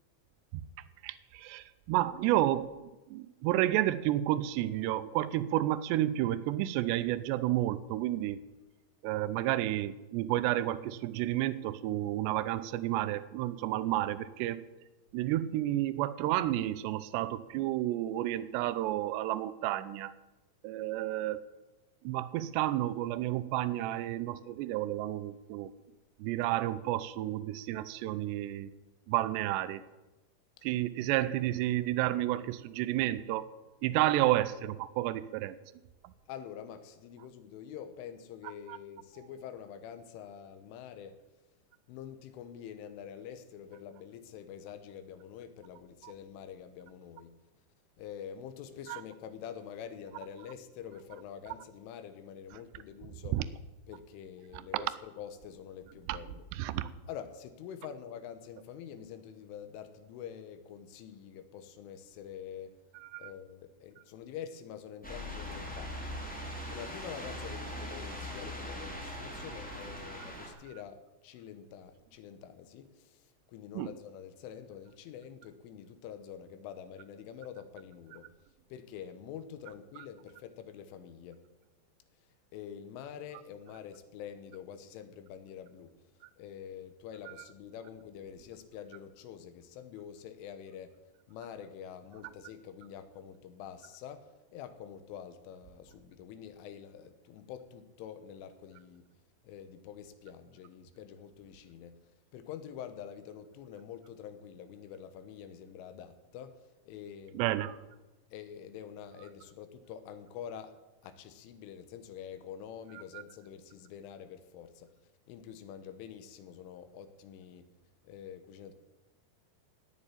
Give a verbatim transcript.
Ma io vorrei chiederti un consiglio, qualche informazione in più, perché ho visto che hai viaggiato molto, quindi eh, magari mi puoi dare qualche suggerimento su una vacanza di mare, no, insomma al mare, perché negli ultimi quattro anni sono stato più orientato alla montagna, eh, ma quest'anno con la mia compagna e nostra figlia volevamo, diciamo, virare un po' su destinazioni balneari. Ti, ti senti di, sì- di darmi qualche suggerimento? Italia o estero, fa poca differenza. Allora, Max, ti dico subito, io penso che se vuoi fare una vacanza al mare non ti conviene andare all'estero per la bellezza dei paesaggi che abbiamo noi e per la pulizia del mare che abbiamo noi. Eh, molto spesso mi è capitato magari di andare all'estero per fare una vacanza di mare e rimanere molto deluso perché le nostre coste sono le più belle. Allora, se tu vuoi fare una vacanza in famiglia, mi sento di darti due consigli che possono essere, eh, eh, sono diversi ma sono entrambi fondamentali. La prima vacanza che ti devo consigliare come destinazione è la costiera cilenta- cilentana, sì? Quindi non la zona del Salento ma del Cilento e quindi tutta la zona che va da Marina di Camerota a Palinuro, perché è molto tranquilla e perfetta per le famiglie. E il mare è un mare splendido, quasi sempre bandiera blu. Eh, tu hai la possibilità comunque di avere sia spiagge rocciose che sabbiose e avere mare che ha molta secca, quindi acqua molto bassa e acqua molto alta subito, quindi hai la- un po' tutto nell'arco di, eh, di poche spiagge, di spiagge molto vicine. Per quanto riguarda la vita notturna è molto tranquilla, quindi per la famiglia mi sembra adatta e, Bene. ed è, una- ed è soprattutto ancora accessibile, nel senso che è economico senza doversi svenare per forza. In più si mangia benissimo, sono ottimi eh, cucinatori.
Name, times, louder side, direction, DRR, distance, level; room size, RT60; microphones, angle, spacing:
voice 1, 1.0-8.4 9.0-14.6 15.1-20.1 20.6-21.4 22.0-25.7 26.2-28.7 29.1-29.8 30.6-33.5 33.8-35.6 38.7-38.8 46.0-46.1 48.9-49.0 53.3-53.5 54.7-54.9 56.1-56.2 56.5-56.9 63.0-63.3 73.7-73.9 107.3-107.8 113.1-113.2, right 14 dB, 85° right, 15 dB, 2.5 m, -31 dB
voice 2, 36.3-41.2 41.9-47.3 48.0-53.4 53.9-56.5 57.1-62.9 63.2-66.2 66.7-78.3 78.7-81.4 82.5-85.9 86.4-91.0 91.3-99.1 99.4-102.0 102.3-107.6 108.3-110.8 111.0-114.9 115.3-117.7 118.1-118.7, left 8 dB, 80° left, 10 dB, 3.6 m, -46 dB
sound 1, 65.0-70.5, equal, 5° left, 0.9 m, -41 dB
17.5 x 6.8 x 9.9 m, 1.1 s
omnidirectional pair, 5.6 m